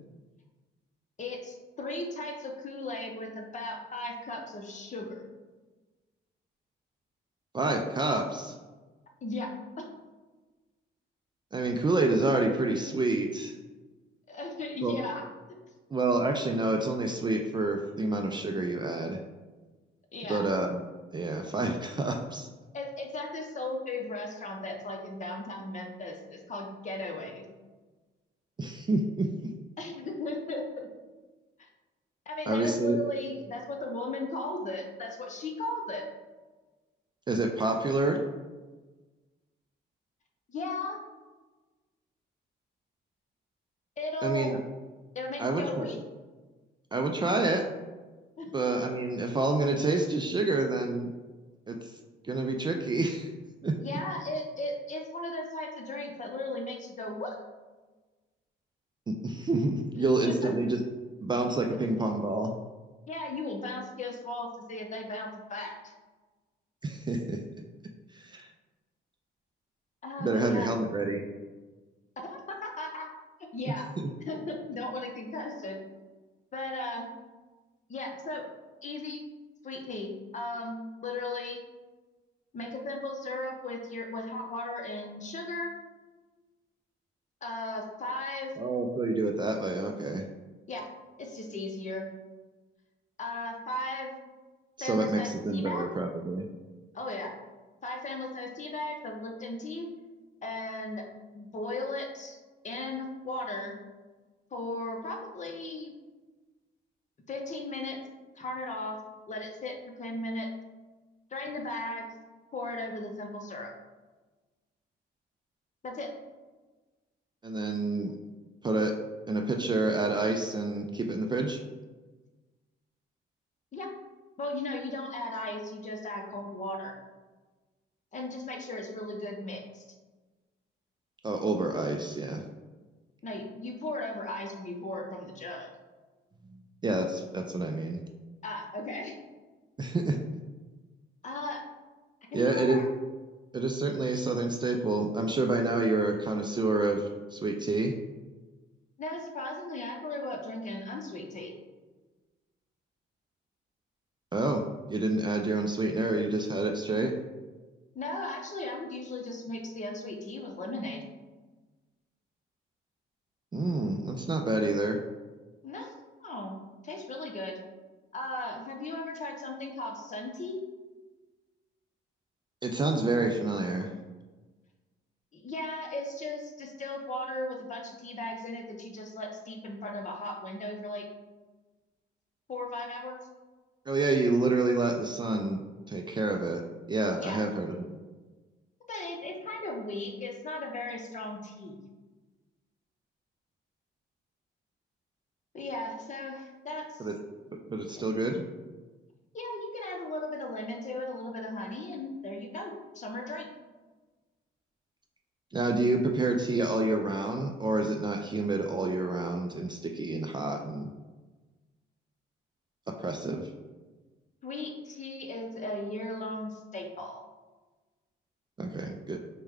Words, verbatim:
It's three types of Kool-Aid with about five cups of sugar. Five cups? Yeah. I mean, Kool-Aid is already pretty sweet. Well, yeah. Well, actually, no, it's only sweet for the amount of sugar you add. Yeah. But, uh, yeah, five cups. It, it's at this soul food restaurant that's like in downtown Memphis. It's called Ghetto-Aid. I mean, that is Obviously, literally, that's what the woman calls it. That's what she calls it. is it popular? Yeah, I it'll mean, it'll make I you would feel try, weak. I would try it, but I mean, if all I'm gonna taste is sugar, then it's gonna be tricky. Yeah, it, it it's one of those types of drinks that literally makes you go, "What?" You'll instantly just bounce like a ping pong ball. Yeah, you will bounce against walls to see if they bounce back. Oh Better have your man. helmet ready. Yeah, don't want a concussion. But uh yeah, so easy sweet tea. Um literally make a simple syrup with your with hot water and sugar. Uh five, Oh, so you do it that way. Okay. yeah, it's just easier. Uh five So family it size mixes in tea better, bags. probably. Oh yeah. Five family size tea bags of Lipton tea and boil it in water for probably fifteen minutes, turn it off, let it sit for ten minutes, drain the bags, pour it over the simple syrup. That's it. And then put it in a pitcher, add ice, and keep it in the fridge. Yeah. Well, you know, you don't add ice, you just add cold water and just make sure it's really good mixed. Oh, over ice, yeah. No, you pour it over ice when you pour it from the jug. Yeah, that's that's what I mean. Ah, okay. Uh, have Yeah, you it is ever? it is certainly a Southern staple. I'm sure by now you're a connoisseur of sweet tea. No, surprisingly, I grew up drinking unsweet tea. Oh, you didn't add your own sweetener, you just had it straight? No, actually, I would usually just mix the unsweet tea with lemonade. Hmm, that's not bad either. No, tastes really good. Uh, have you ever tried something called sun tea? It sounds very familiar. Yeah, it's just distilled water with a bunch of tea bags in it that you just let steep in front of a hot window for like four or five hours. Oh yeah, you literally let the sun take care of it. Yeah, I Yeah, have heard of it. but it, it's kind of weak. It's not a very strong tea. But yeah, so But it that's, but, but it's still good. yeah, you can add a little bit of lemon to it, a little bit of honey, and there you go. Summer drink. Now, do you prepare tea all year round, or is it not humid all year round and sticky and hot and oppressive? Sweet tea is a year-long staple. Okay, good.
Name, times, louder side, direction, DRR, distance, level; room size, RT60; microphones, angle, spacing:
voice 1, 1.2-5.2 9.2-9.9 14.3-15.2 20.1-20.5 22.7-27.5 29.8-30.9 32.3-36.1 40.5-41.0 44.0-44.6 45.1-46.0 48.4-48.5 53.8-57.4 60.0-60.5 63.1-65.9 70.0-70.8 72.2-73.1 73.4-73.9 74.2-75.8 76.5-77.1 77.9-78.4 78.8-79.2 79.6-81.6 82.5-85.7 87.4-88.5 90.7-90.9 91.2-92.1 93.2-94.2 94.8-95.9 96.9-97.3 97.8-99.9 100.4-101.0 101.3-103.7 104.5-105.9 107.3-108.0 108.4-109.0 109.3-110.5 111.3-112.1 112.5-113.7 115.8-116.1 123.7-123.9 124.4-126.9 128.1-129.8 133.2-135.7 138.4-139.1 141.2-141.6 142.3-142.9 149.0-151.5 157.9-161.0 165.6-165.9 166.2-166.6 166.8-167.6 168.1-170.6 175.3-181.1 182.5-183.2 187.2-187.4 188.9-191.7 195.5-197.1 197.9-198.0 199.3-203.5 214.4-217.2, left 2 dB, 40° left, 2 dB, 0.7 m, -36 dB
voice 2, 7.5-8.5 11.5-13.5 14.8-15.0 15.9-19.2 20.2-20.8 21.1-22.5 28.6-29.5 32.5-33.0 37.3-38.2 44.2-44.6 45.4-45.8 46.9-47.6 48.5-51.1 51.7-51.8 52.3-53.3 53.6-53.7 59.1-60.8 61.2-62.5 66.8-67.4 68.1-68.5 70.2-71.2 74.0-74.1 88.6-90.2 94.8-96.5 117.4-118.1 118.6-118.9 119.3-121.6 131.2-132.4 136.8-138.0 139.8-140.2 142.3-142.8 143.5-147.9 154.3-154.6 154.9-157.1 163.5-165.0 172.6-173.9 183.9-185.6 185.9-186.6 186.9-187.8 197.0-197.1 197.7-198.4 205.5-210.9 213.0-213.5 218.6-219.2, right 2 dB, 25° right, 3 dB, 0.3 m, -28 dB
4.6 x 2.2 x 3.5 m, 1.2 s
cardioid pair, 90°, 20 cm